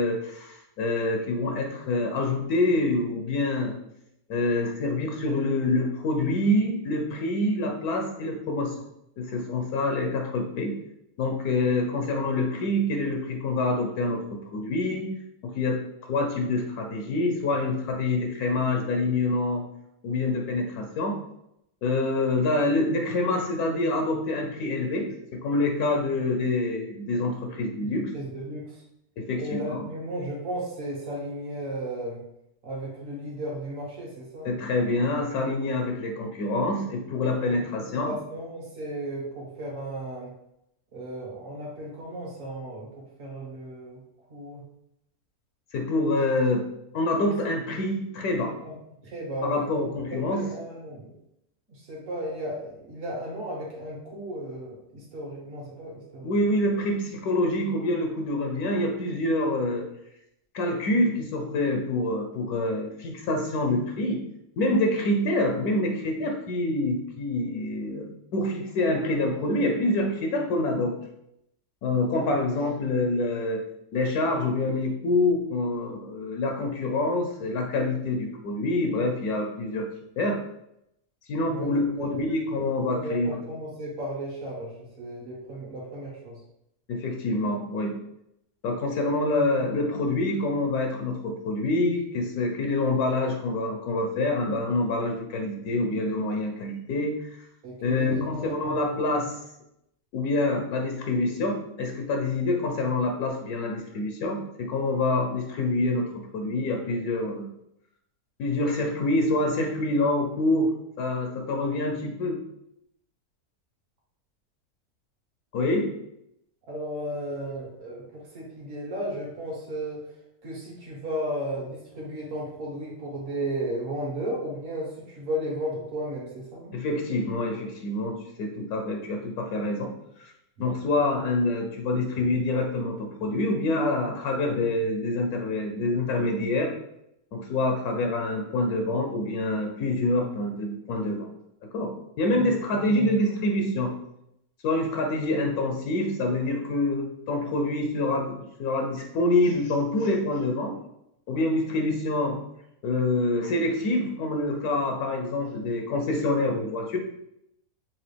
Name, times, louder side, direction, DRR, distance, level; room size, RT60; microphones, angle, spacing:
voice 1, 0.0-3.8 4.3-8.8 9.2-10.8 11.2-15.1 15.4-15.8 16.1-19.7 20.0-21.2 21.8-28.1 29.2-29.7 34.4-38.2 45.7-48.6 49.4-50.5 56.2-59.9 60.5-64.2 64.6-71.0 71.8-73.6 73.9-79.9 80.2-80.4 81.3-83.4 86.9-88.0 88.6-97.4 97.8-99.4 100.1-107.5 108.4-112.4 115.5-116.0 126.7-129.9 130.2-130.3 130.6-136.7 137.3-141.3 141.7-141.9 142.2-143.9 144.6-150.8 151.3-152.4 152.8-157.0, left 2 dB, 75° left, 3 dB, 1.2 m, -26 dB
voice 2, 27.8-28.8 29.4-32.2 32.6-34.5 37.5-40.3 40.9-42.9 43.2-44.0 44.3-44.6 48.6-48.7 49.0-49.6 50.1-51.2 51.7-56.3 72.1-72.3 81.5-82.2 82.6-86.4 88.6-88.9 97.6-99.0 116.7-120.1 120.4-126.7 142.4-143.2, right 1 dB, 60° right, -4 dB, 1.7 m, -35 dB
6.0 x 2.6 x 3.2 m, 0.80 s
omnidirectional pair, 1.6 m